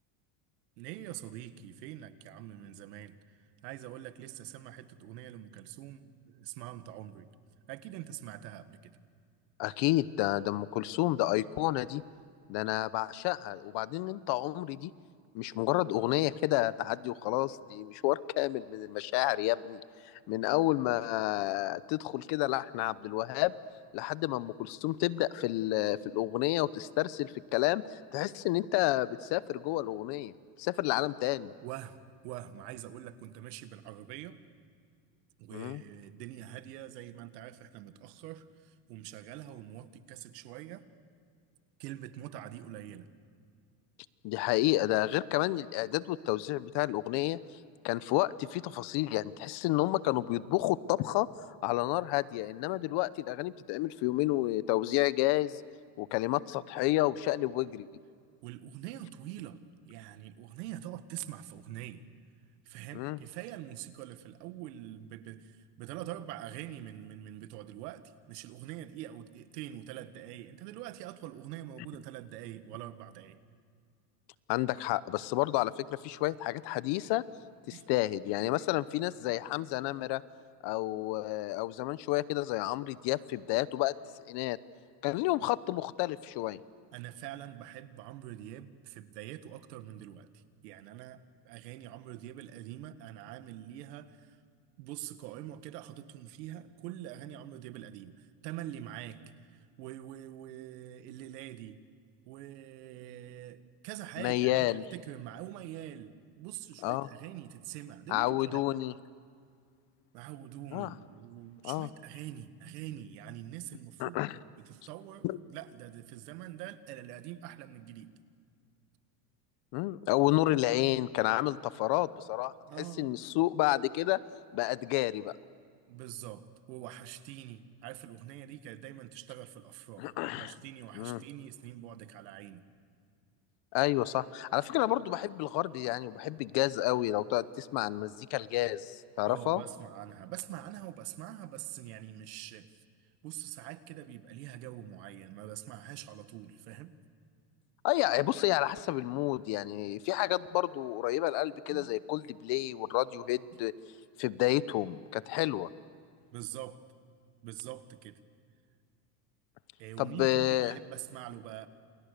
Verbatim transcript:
ليه يا صديقي؟ فينك يا عم من زمان؟ عايز اقول لك لسه سامع حتة اغنية لأم كلثوم اسمها انت عمري. اكيد انت سمعتها قبل كده. اكيد ده ده ام كلثوم، ده ايقونه دي. ده انا بعشقها. وبعدين انت عمري دي مش مجرد اغنيه كده تعدي وخلاص، دي مشوار كامل من المشاعر يا ابني. من اول ما تدخل كده لحن عبد الوهاب لحد ما ام كلثوم تبدا في ال- في الاغنيه وتسترسل في الكلام، تحس ان انت بتسافر جوه الاغنيه، بتسافر لعالم تاني. وهم وهم عايز اقول لك كنت ماشي بالعربية مم. والدنيا هادية، زي ما انت عارف احنا متأخر، ومشغلها وموطي الكاسيت شوية. كلمة متعة دي قليلة. دي حقيقة. ده غير كمان الإعداد والتوزيع بتاع الأغنية كان في وقت فيه تفاصيل، يعني تحس إن هم كانوا بيطبخوا الطبخة على نار هادية. إنما دلوقتي الأغاني بتتعمل في يومين وتوزيع جاهز وكلمات سطحية وشقلب واجري. والأغنية طويلة، يعني الأغنية تقعد تسمع في أغنية. فاهم؟ مم. كفاية الموسيقى اللي في الأول ب... ب... بتلات أربع أغاني من من من بتوع دلوقتي، مش الأغنية دقيقة أو دقيقتين وتلات دقايق. أنت دلوقتي أطول أغنية موجودة تلات دقايق ولا أربع دقايق. عندك حق، بس برضه على فكرة في شوية حاجات حديثة تستاهل. يعني مثلا في ناس زي حمزة نمرة، أو أو زمان شوية كده زي عمرو دياب في بداياته بقى التسعينات، كان ليهم خط مختلف شوية. أنا فعلا بحب عمرو دياب في بداياته أكتر من دلوقتي. يعني أنا أغاني عمرو دياب القديمة أنا عامل ليها، بص، قائمة كده حاططهم فيها كل أغاني عمرو دياب القديمة. تملي معاك، و و و الليلة دي، وكذا حاجة ممكن ميال. أفتكر معاه، وميال. بص، شوية اه. أغاني تتسمع دلوقتي بقى. عودوني. اه. عودوني. اه. وشوية أغاني أغاني يعني الناس المفروض بتتطور. لا، ده, ده في الزمن ده القديم أحلى من الجديد. مم. او نور العين كان عامل طفرات بصراحة، تحس ان اه، السوق بعد كده بقى تجاري بقى. بالظبط. ووحشتيني، عارف الأغنية دي كانت دايما تشتغل في الأفراح. وحشتيني مم. وحشتيني سنين بعدك على عيني. ايوه صح. على فكرة انا برضو بحب الغرب يعني، وبحب الجاز قوي. لو تقعد تسمع عن مزيكا الجاز اه، تعرفها. بسمع عنها بسمع عنها وبسمعها، بس يعني مش، بص، ساعات كده بيبقى ليها جو معين ما بسمعهاش على طول. فاهم؟ اي يعني بص، هي على حسب المود. يعني في حاجات برضو قريبة للقلب كده زي كولد بلاي والراديو هيد، في بدايتهم كانت حلوة. بالظبط، بالظبط كده. إيه، طب ومين تاني بحب اسمع له بقى؟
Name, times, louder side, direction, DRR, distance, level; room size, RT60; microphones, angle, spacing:
voice 1, 0.8-7.3 7.7-9.0 31.6-34.4 35.4-40.9 41.8-43.1 58.4-59.6 59.9-62.0 62.7-73.4 77.7-77.9 86.9-94.4 94.8-101.8 102.3-108.6 110.1-118.1 122.7-123.2 125.9-132.7 139.3-142.8 143.2-147.0 151.7-152.0 156.3-156.8 157.4-158.2 159.8-161.7, right 12 dB, 80° right, 11 dB, 1.9 m, -45 dB
voice 2, 9.6-12.0 12.5-14.9 15.3-19.8 20.3-23.5 23.9-30.3 30.6-31.5 35.5-35.8 44.2-47.4 47.8-55.6 56.0-57.9 62.9-63.2 74.5-77.2 77.7-80.2 80.6-83.9 84.3-84.6 85.0-86.6 104.2-104.8 106.8-107.1 108.1-108.9 110.7-110.9 111.6-111.9 114.0-114.4 115.2-115.4 119.7-124.2 124.5-125.3 130.0-130.5 131.0-131.2 133.7-139.6 147.8-153.7 154.2-155.7 160.0-160.7, left 17 dB, 60° left, 17 dB, 1.0 m, -30 dB
30.0 x 28.5 x 6.8 m, 2.2 s
supercardioid pair, 120°, 48 cm